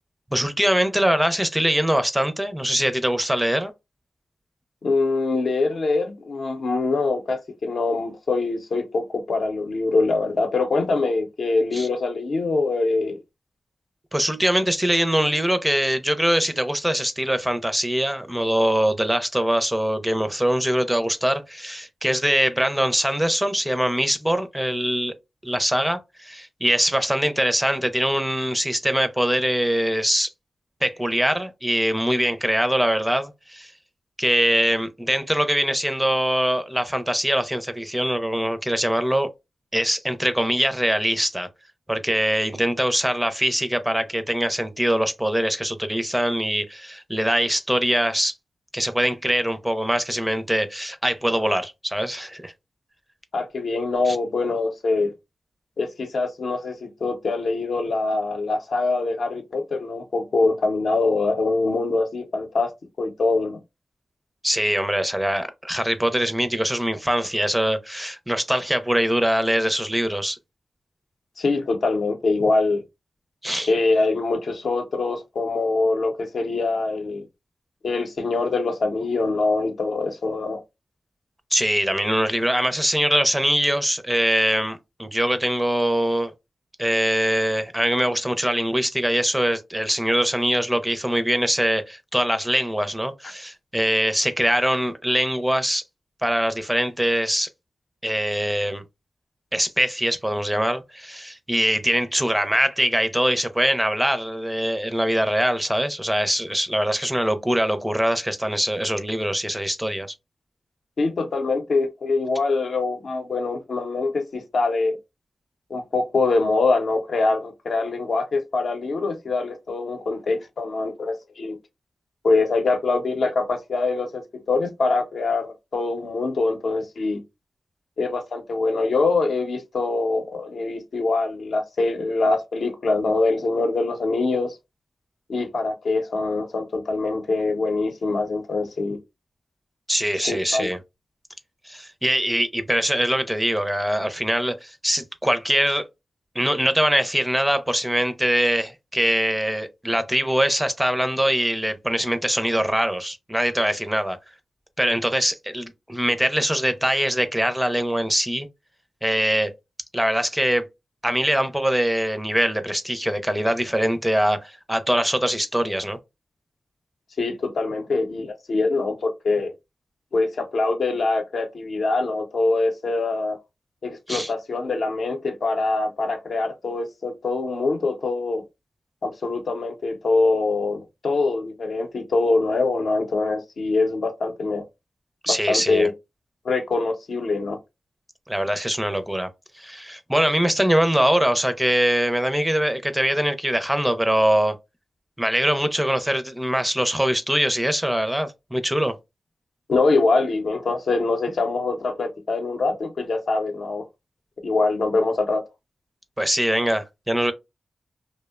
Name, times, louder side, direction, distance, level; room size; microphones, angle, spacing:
voice 1, 0.3-3.7 11.7-11.9 14.1-25.1 25.4-30.3 30.8-33.7 34.2-39.3 39.7-41.5 41.9-48.3 48.7-52.5 64.4-70.4 73.4-73.7 81.5-86.3 86.8-95.8 96.2-97.5 98.0-98.8 99.5-110.1 139.9-140.8 141.7-145.8 146.4-154.2 154.8-158.5 159.0-159.5 159.9-160.7 161.0-166.0 174.1-174.3 185.2-185.9 188.3-189.3 189.6-194.5 195.2-199.0 206.2-207.3, equal, 5° right, 0.4 m, -23 dB
voice 2, 4.8-13.2 53.3-55.1 55.8-62.7 63.0-63.6 71.4-72.8 73.7-77.3 77.8-80.6 111.0-115.0 115.7-121.6 122.2-127.2 128.0-134.6 135.3-139.0 140.2-140.7 167.2-169.5 170.1-173.4 173.8-178.4 179.0-184.6 185.3-185.9 186.4-187.6 199.7-203.9 204.4-205.4, left 3 dB, 75° left, 0.6 m, -24 dB
2.6 x 2.1 x 2.3 m
cardioid pair, 55°, 0 cm